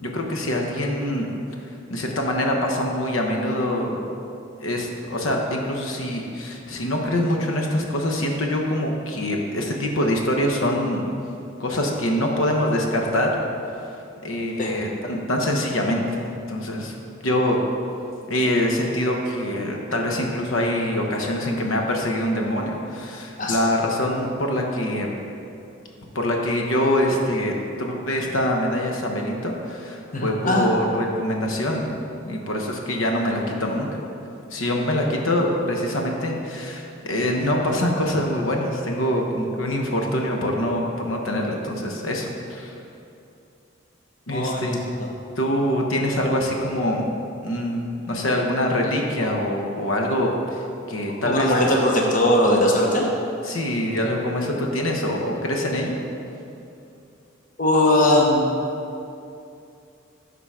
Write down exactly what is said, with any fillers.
Yo creo que si alguien de cierta manera pasa muy a menudo, es, o sea, incluso si, si no crees mucho en estas cosas, siento yo como que este tipo de historias son cosas que no podemos descartar eh, tan, tan sencillamente. Entonces, yo he sentido que tal vez incluso hay ocasiones en que me ha perseguido un demonio. La razón por la que, por la que yo este, tuve esta medalla de San Benito fue por recomendación, y por eso es que ya no me la quito nunca. Si yo me la quito, precisamente eh, no pasan cosas muy buenas. Tengo un infortunio por no, por no tenerla. Entonces, eso. Este, ¿tú tienes algo así como, mm, no sé, alguna reliquia o, o algo que tal vez... ¿Un objeto protector o de la suerte? Sí, algo como eso tú tienes o crees en él. Uh,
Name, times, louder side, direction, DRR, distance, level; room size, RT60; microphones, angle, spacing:
voice 1, 0.0-1.3 1.9-4.0 4.6-11.1 11.6-13.4 13.7-14.0 14.2-17.0 17.2-17.6 18.3-25.1 26.1-31.9 32.2-33.9 34.5-42.8 44.3-44.8 45.4-47.1 47.4-51.7 53.4-56.0, left 1 dB, 90° left, 1 dB, 0.9 m, -24 dB
voice 2, 30.1-30.7 44.3-44.7 45.0-45.1 51.2-53.0 57.6-58.5, left 1 dB, 40° left, -1 dB, 0.9 m, -19 dB
11.5 x 3.9 x 4.8 m, 2.6 s
head